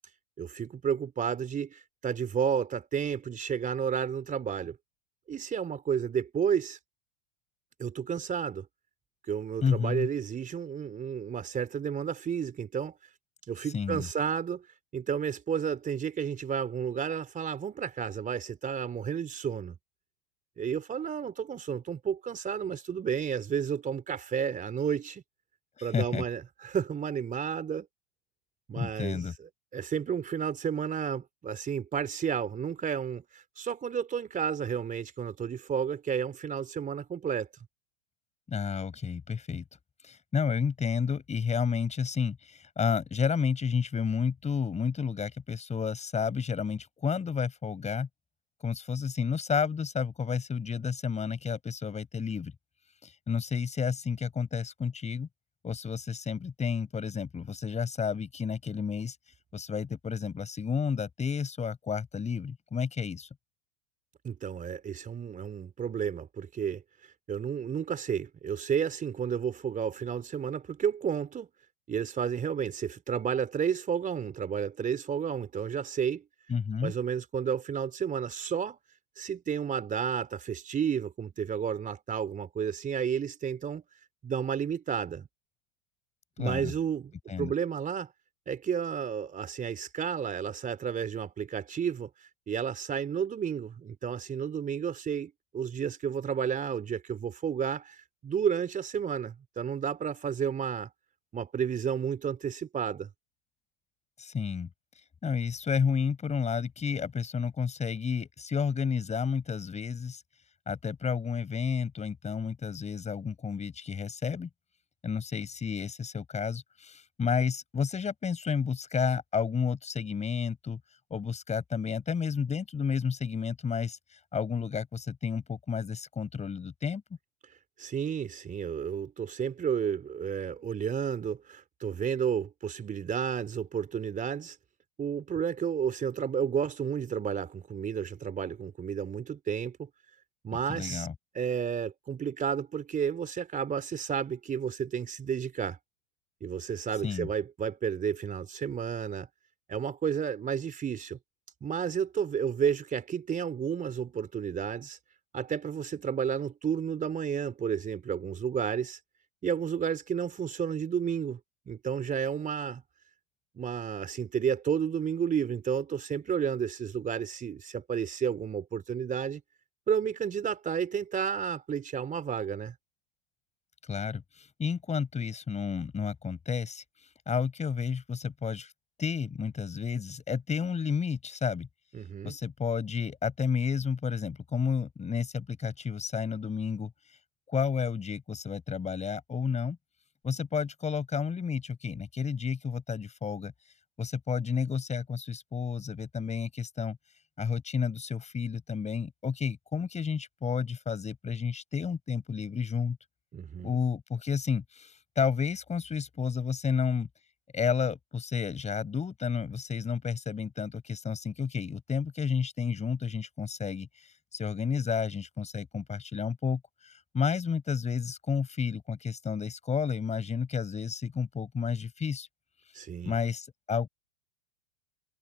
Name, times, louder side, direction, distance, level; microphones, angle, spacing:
voice 1, 0.4-4.8 5.3-6.8 7.8-8.7 9.3-12.9 13.5-14.7 14.9-19.8 20.6-25.2 25.8-27.9 28.7-37.5 64.2-71.5 71.9-76.2 76.8-78.8 79.2-83.8 84.2-85.3 86.4-88.1 88.5-100.9 101.3-103.1 127.8-134.6 135.0-139.9 140.4-141.1 141.3-145.8 146.4-149.3 149.7-151.2 151.6-155.0 155.3-159.0 159.4-161.4 161.7-162.8 163.6-169.4 169.9-172.7 181.9-182.4 203.3-203.8 222.7-223.2, right 7 dB, 25° right, 3.8 m, -31 dB
voice 2, 9.6-10.1 13.7-14.1 25.8-26.2 28.8-29.3 38.5-39.6 40.0-48.1 48.6-52.5 53.0-55.3 55.6-59.2 59.5-63.3 76.5-76.9 86.4-86.7 87.3-87.5 104.2-104.7 105.2-110.2 110.7-114.5 115.0-120.8 121.1-127.0 140.7-141.1 147.0-147.3 173.8-176.8 177.3-178.7 179.0-181.7 182.2-186.9 187.5-189.8 190.2-193.5 194.0-197.0 197.4-203.0 203.6-207.1 207.5-213.9 214.3-222.3 223.0-223.9, left 6 dB, 20° left, 7.3 m, -31 dB
figure-of-eight pair, 90°, 33 cm